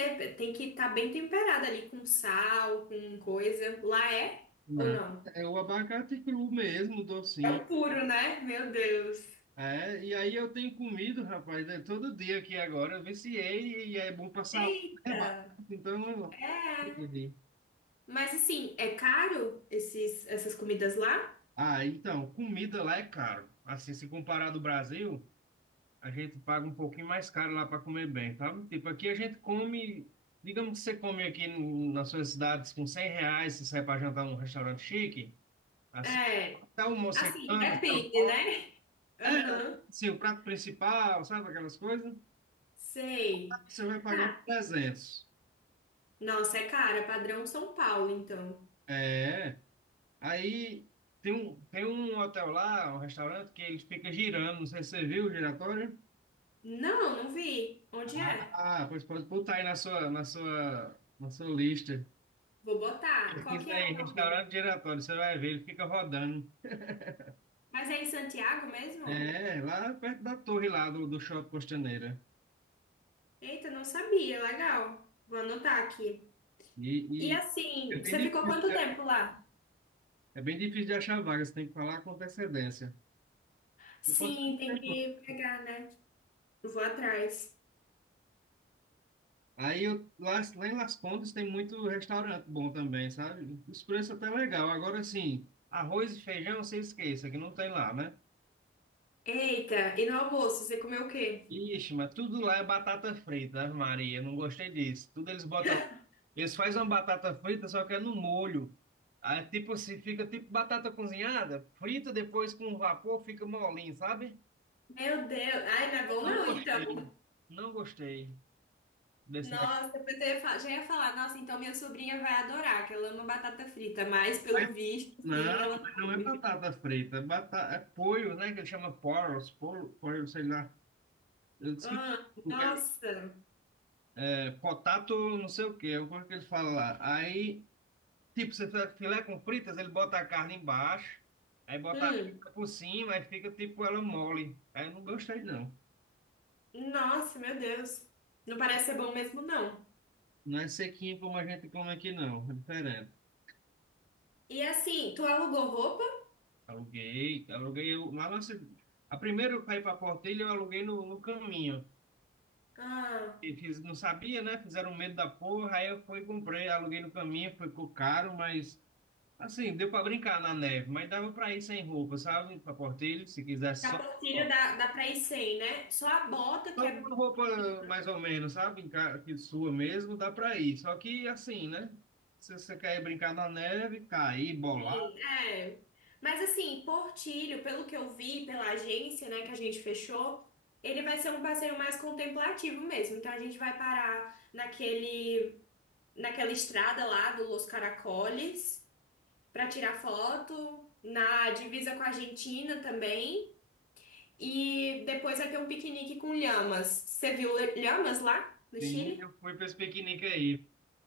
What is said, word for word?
tem que estar bem temperada ali com sal, com coisa. Lá é ou Não, não? é o abacate cru mesmo, É docinho. o puro, né? Meu Deus. É, e aí eu tenho comido, rapaz, é, todo dia aqui agora. Eu viciei e é bom pra saúde, né, Eita. abacate? Então, É. Mas assim, é caro esses, essas comidas lá? ah, então, comida lá é caro. Assim, se comparar do Brasil, a gente paga um pouquinho mais caro lá para comer bem, sabe? Tipo, aqui a gente come, digamos que você come aqui no- nas suas cidades com cem reais, você sai para jantar num restaurante chique, assim, É. tá Assim, almoçando, tá, depende, né? é, Aham. assim, o prato principal, sabe aquelas coisas? Sei. Você vai pagar uns Ah, trezentos. nossa, é cara, é padrão São Paulo, então. É, aí tem um, tem um hotel lá, um restaurante, que ele fica girando, não sei se você viu o giratório. Não, não vi. Onde é? Ah, pois pode botar aí na sua, na sua, na sua lista. Vou botar. Qual que Pesquisa é aí, o nome? restaurante giratório, você vai ver, ele fica rodando. Mas é em Santiago mesmo? É, lá perto da torre lá do, do Shopping Costaneira. Eita, não sabia. Legal. Vou anotar aqui. E, E e é assim, bem você ficou difícil, quanto de- tempo lá? é bem difícil de achar vaga, você tem que falar com antecedência. E quanto Sim, tem tempo? que pegar, né? Eu vou atrás. Aí eu, lá, lá em Las Condes tem muito restaurante bom também, sabe? Os preços até legal. Agora sim, arroz e feijão, você esqueça, que não tem lá, né? Eita, e no almoço, você comeu o quê? Ixi, mas tudo lá é batata frita, Ave Maria, não gostei disso. Tudo eles botam. Eles fazem uma batata frita, só que é no molho. Aí, tipo assim, fica tipo batata cozinhada, frita depois com vapor, fica molinho, sabe? Meu Deus. Ai, não é bom Não não, gostei. então. Não gostei desse negócio. Nossa, depois eu ia fa- já ia falar, nossa, então minha sobrinha vai adorar, que ela ama batata frita, mas pelo visto, sim, Não, ela não mas não é come. batata frita, é, batata, é polho, né? Que ele chama poros, polho, polho, sei lá. Eu esqueci Ah, o que é, nossa. é potato, não sei o que, é o que eles falam lá. Aí, tipo, você faz filé com fritas, ele bota a carne embaixo, aí bota a Hum, frita por cima, aí fica tipo ela mole. Aí eu não gostei, não. nossa, meu Deus. Não parece ser bom mesmo, não. Não é sequinho como a gente come aqui, não. É diferente. E assim, tu alugou roupa? Aluguei, aluguei eu- lá na ci- a primeira eu caí para Portilho, eu aluguei no, no caminho. Ah, E fiz, não sabia, né? Fizeram medo da porra, aí eu fui e comprei, aluguei no caminho, ficou caro, mas assim, deu para brincar na neve, mas dava para ir sem roupa, sabe? Para Portilho, se quisesse só, sapatilha dá, dá pra ir sem, né? Só a bota que só com é. uma roupa mais ou menos, sabe? Em ca- que sua mesmo, dá para ir. Só que assim, né? Se você quer brincar na neve, cair, bolar. Sim, é. Mas assim, Portilho, pelo que eu vi pela agência, né, que a gente fechou, ele vai ser um passeio mais contemplativo mesmo. Então a gente vai parar naquele, naquela estrada lá do Los Caracoles para tirar foto, na divisa com a Argentina também. E depois vai ter um piquenique com lhamas. Você viu lhamas lá no Sim, Chile? eu fui para esse piquenique aí.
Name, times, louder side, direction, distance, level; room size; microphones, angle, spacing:
voice 1, 0.0-4.4 4.8-5.2 7.4-9.3 14.5-15.5 16.4-17.1 18.1-21.3 36.0-36.6 37.1-38.6 39.2-39.7 42.9-43.5 44.1-44.4 46.2-48.6 56.6-58.5 62.6-64.3 67.7-69.2 73.4-75.0 75.3-76.2 77.2-79.4 83.8-85.9 86.6-87.5 99.3-101.5 105.6-105.9 115.0-116.8 119.4-125.0 125.3-125.8 126.0-126.3 131.8-132.2 132.5-133.3 141.9-142.3 146.7-148.0 148.5-149.8 154.5-156.2 162.8-163.4 173.8-177.0 184.8-185.8 186.2-190.4 190.8-195.6 196.2-198.8 199.5-203.5 204.0-209.2, left 3 dB, 45° left, 3.0 m, -33 dB
voice 2, 4.7-5.0 5.3-7.6 9.6-14.7 15.0-16.4 16.9-17.3 21.6-25.2 26.0-30.1 30.4-35.3 35.9-36.2 36.8-38.4 39.2-39.6 40.0-42.2 43.7-45.2 48.9-49.6 50.2-50.8 51.2-56.0 58.1-62.0 63.3-67.3 69.1-72.2 76.8-77.4 77.9-78.9 80.4-82.9 84.1-84.4 84.7-84.9 89.6-95.5 95.7-98.1 101.5-105.8 106.4-108.7 109.2-114.4 116.2-117.0 117.5-118.4 119.3-119.7 124.5-124.7 125.2-130.7 131.6-132.0 132.4-132.8 134.2-137.7 138.4-141.2 141.7-142.1 142.6-145.7 150.5-153.1 156.7-158.7 159.1-161.8 163.4-168.7 169.4-174.0 174.3-174.5 176.8-182.0 182.4-185.1 208.8-210.6, right 4 dB, 50° right, 0.5 m, -35 dB
10.5 x 10.0 x 4.0 m
head